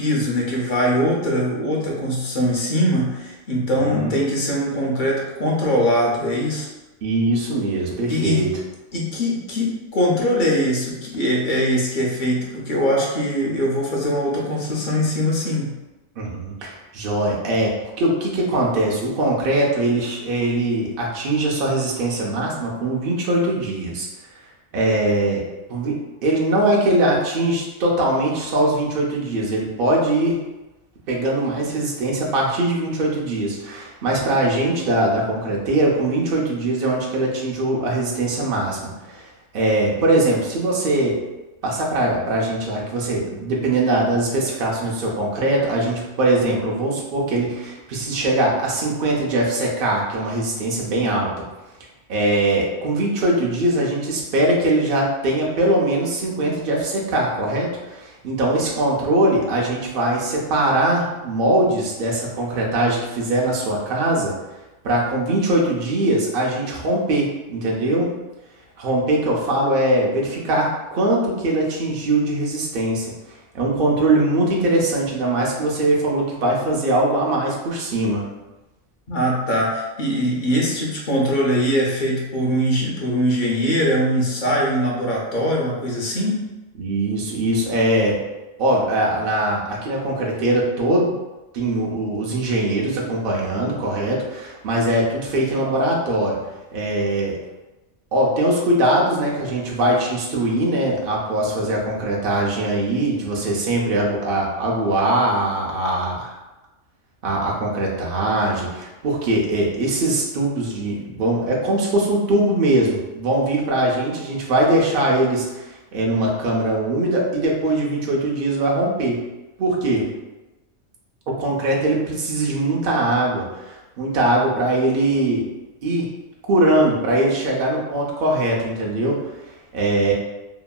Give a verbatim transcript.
piso, né, que vai outra, outra construção em cima, então hum. tem que ser um concreto controlado, é isso? Isso mesmo, perfeito. E, e que, que controle é esse, que é, é esse que é feito? Porque eu acho que eu vou fazer uma outra construção em cima sim. Uhum. Jóia. É, porque o que, que acontece? O concreto ele, ele atinge a sua resistência máxima com vinte e oito dias. É, ele não é que ele atinge totalmente só os vinte e oito dias, ele pode ir pegando mais resistência a partir de vinte e oito dias. Mas para a gente da, da concreteira, com vinte e oito dias é onde que ele atinge a resistência máxima. É, por exemplo, se você passar para a gente lá, que você, dependendo das especificações do seu concreto, a gente, por exemplo, vamos supor que ele precisa chegar a cinquenta de F C K, que é uma resistência bem alta. É, com vinte e oito dias a gente espera que ele já tenha pelo menos cinquenta de F C K, correto? Então esse controle a gente vai separar moldes dessa concretagem que fizer na sua casa para com vinte e oito dias a gente romper, entendeu? Romper que eu falo é verificar quanto que ele atingiu de resistência. É um controle muito interessante, ainda mais que você falou que vai fazer algo a mais por cima. Ah, tá. E, e esse tipo de controle aí é feito por um, por um engenheiro, é um ensaio em laboratório, uma coisa assim? Isso, isso. É, ó, na, aqui na concreteira todo tem os engenheiros acompanhando, correto? Mas é tudo feito em laboratório. É, ó, tem os cuidados, né, que a gente vai te instruir, né, após fazer a concretagem aí, de você sempre aguar a, a, a concretagem. Porque é, esses tubos de vão, é como se fosse um tubo mesmo, vão vir para a gente, a gente vai deixar eles é, numa câmara úmida e depois de vinte e oito dias vai romper. Por quê? O concreto ele precisa de muita água, muita água para ele ir curando, para ele chegar no ponto correto, entendeu? É,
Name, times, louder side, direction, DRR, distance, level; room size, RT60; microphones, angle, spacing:
voice 1, 0.0-6.7 8.1-8.4 8.9-15.7 79.1-86.4, equal, 50° left, -3 dB, 0.7 m, -21 dB
voice 2, 3.8-4.1 7.0-8.5 16.2-17.7 18.0-24.1 24.7-25.4 25.7-30.4 31.1-39.3 39.5-41.2 41.6-51.4 52.1-64.3 64.8-68.1 68.8-73.1 73.5-78.2 86.8-88.2 88.6-91.1 91.5-96.4 96.7-97.4 98.1-106.3 107.2-119.2 119.6-120.1 121.3-125.5 125.8-126.1 126.5-129.2 129.7-130.1, right 1 dB, 55° right, -3 dB, 0.7 m, -21 dB
2.9 x 2.5 x 2.2 m, 1.1 s
omnidirectional pair, 1.3 m